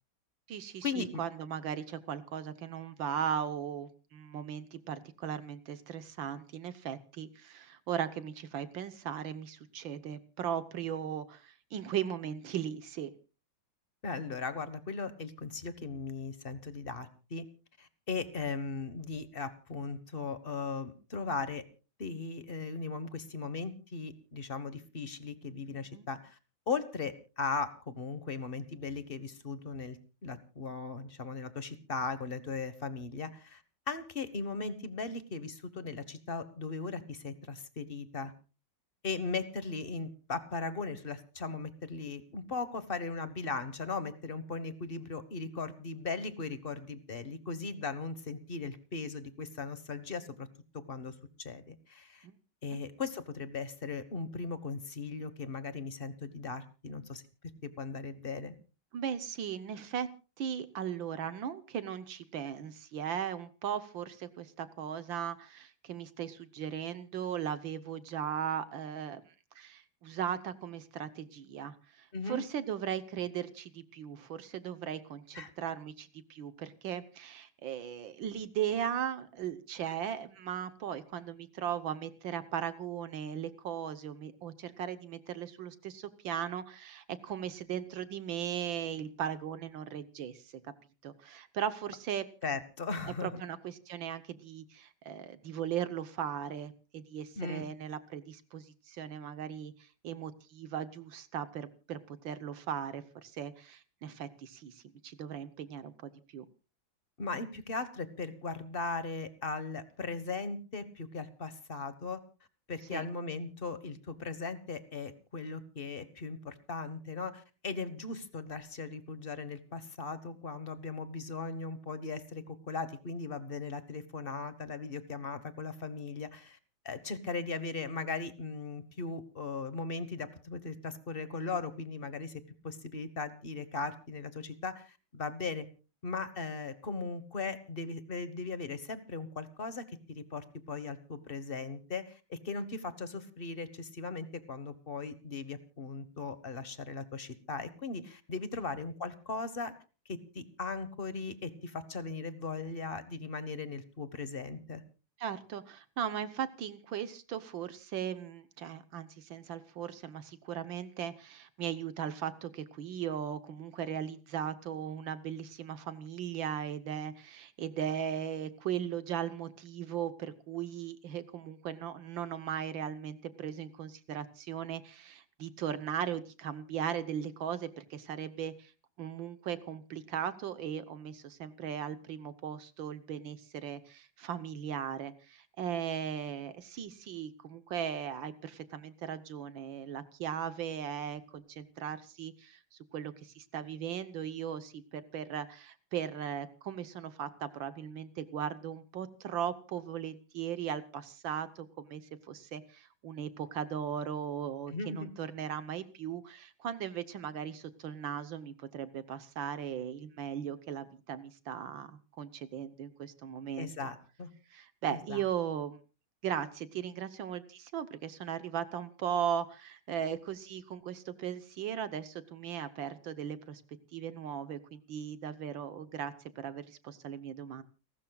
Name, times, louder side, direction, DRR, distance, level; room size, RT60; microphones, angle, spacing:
voice 1, 0.5-13.1 25.9-26.0 52.2-52.4 52.7-52.8 58.9-60.1 60.4-69.2 69.5-90.4 91.0-92.3 93.2-99.7 100.0-106.4 112.9-113.0 155.2-178.7 179.0-192.6 192.9-202.0 202.3-213.7 214.5-215.8 216.2-223.6 223.9-227.6, right 9 dB, 70° right, 12 dB, 1.7 m, -38 dB
voice 2, 14.0-17.5 17.8-21.6 22.0-26.4 26.7-30.0 30.2-38.3 39.0-50.5 50.7-52.3 52.6-57.2 57.6-58.5 72.1-72.5 75.3-75.5 92.4-93.4 97.4-97.6 107.2-112.2 112.7-126.6 126.8-135.7 136.0-149.7 150.1-154.8 204.7-205.1 213.6-214.3 214.9-215.2, left 4 dB, 30° left, 12 dB, 1.2 m, -38 dB
30.0 x 13.0 x 2.3 m, 0.34 s
omnidirectional pair, 2.2 m